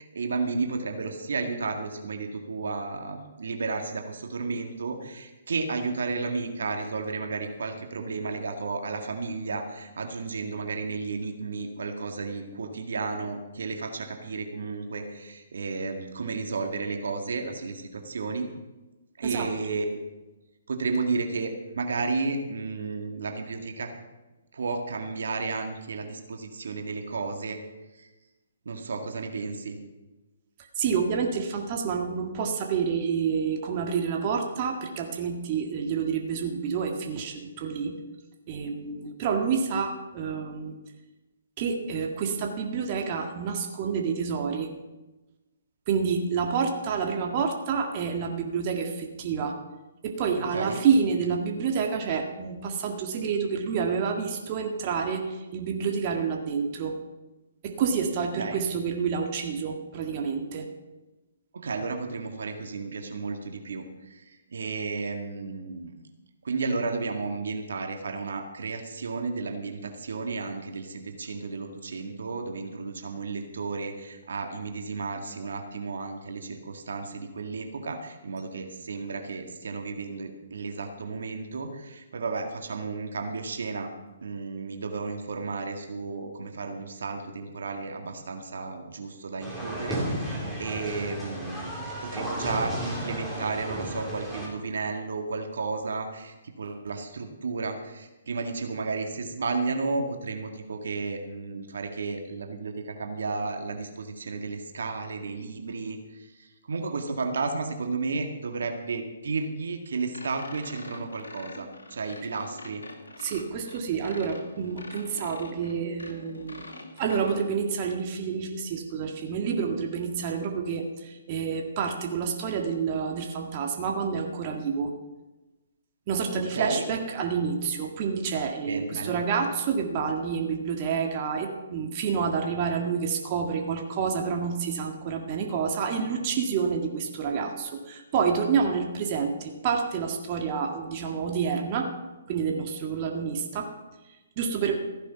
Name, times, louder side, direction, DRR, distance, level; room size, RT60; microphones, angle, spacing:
voice 1, 0.0-18.5 19.2-20.1 20.7-23.9 24.5-27.6 28.0-28.1 28.7-29.8 50.5-50.8 58.4-58.6 61.5-66.1 66.4-83.9 84.2-112.8 126.5-126.9 128.7-129.2, right 4 dB, 70° right, 4 dB, 1.9 m, -33 dB
voice 2, 30.8-38.0 38.5-40.8 41.6-44.7 45.9-49.6 50.0-56.9 57.6-60.7 113.2-116.6 117.0-124.9 126.1-141.9 142.3-143.7 144.4-144.8, right 6 dB, 40° right, 2 dB, 1.9 m, -28 dB
sound 1, 89.4-94.5, right 1 dB, 5° left, 4.2 m, -33 dB
sound 2, 110.1-117.3, left 2 dB, 85° left, 2.0 m, -44 dB
15.0 x 10.0 x 5.8 m, 1.1 s
hypercardioid pair, 135°, 0 cm